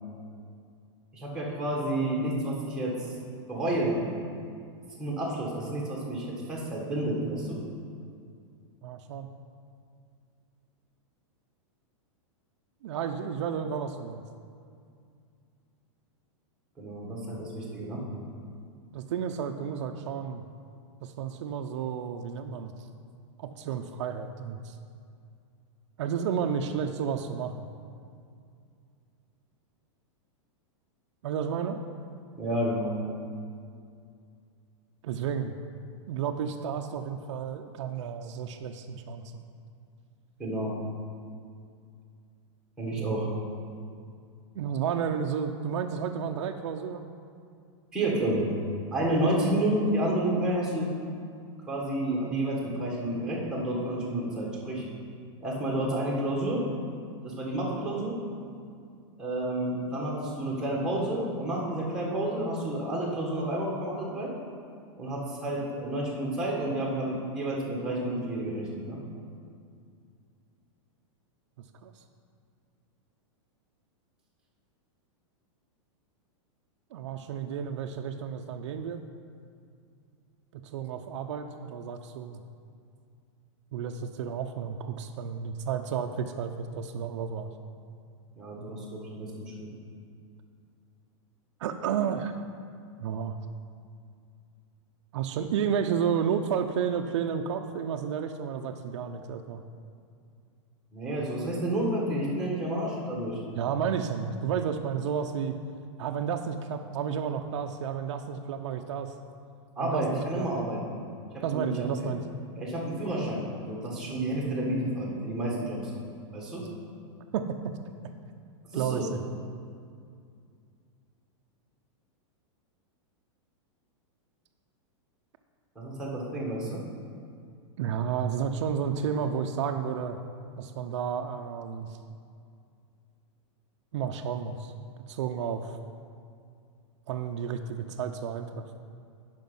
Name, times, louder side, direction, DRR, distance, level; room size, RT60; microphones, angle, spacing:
voice 1, 1.1-3.1 3.5-4.0 5.0-7.6 16.8-18.0 32.4-32.9 40.4-40.7 42.8-43.3 47.9-48.5 48.9-50.9 51.7-54.8 55.4-56.6 57.2-58.2 59.2-64.3 65.0-69.0 88.4-89.7 100.9-103.4 109.8-111.0 111.3-112.2 112.6-115.8 116.3-116.6 118.7-119.1 125.7-126.8, right 1 dB, 5° right, -3 dB, 1.5 m, -30 dB
voice 2, 8.8-9.3 12.8-14.2 18.9-20.4 21.0-22.7 23.4-24.8 26.0-27.7 31.2-31.8 35.0-35.5 36.1-39.4 43.9-44.0 44.5-47.1 71.8-71.9 76.9-79.0 80.7-82.4 83.7-87.5 91.6-92.3 93.0-93.4 95.1-99.6 103.5-105.5 106.0-109.1 109.8-110.8 111.4-112.4 117.3-117.7 118.7-119.2 127.8-130.2 130.6-131.9 133.9-134.7 135.1-135.8 137.1-138.8, right 7 dB, 65° right, 4 dB, 0.5 m, -32 dB
9.2 x 5.3 x 5.5 m, 2.3 s
supercardioid pair, 165°, 16 cm